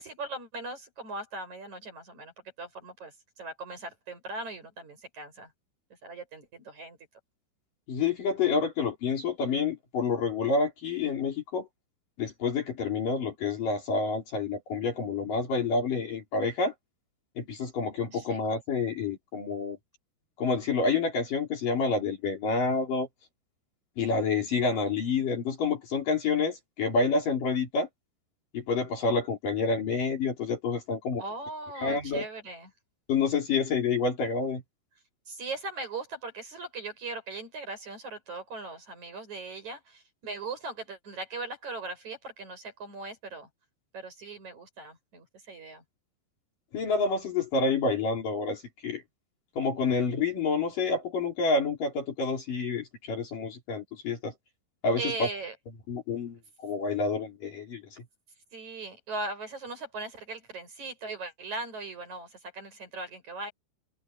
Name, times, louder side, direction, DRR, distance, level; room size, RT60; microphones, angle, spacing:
voice 1, 0.0-5.5 6.0-7.0 18.1-18.5 31.2-32.7 35.3-43.5 43.9-45.8 55.0-55.5 58.5-63.5, right 3 dB, 40° right, 8.2 m, -39 dB
voice 2, 7.9-11.7 12.2-16.7 17.4-19.8 20.4-23.1 24.0-27.9 28.5-31.2 31.8-32.3 33.1-34.6 46.7-49.0 49.6-54.3 54.8-55.0 55.9-58.0, left 4 dB, 50° left, 5.2 m, -28 dB
open air
omnidirectional pair, 5.2 m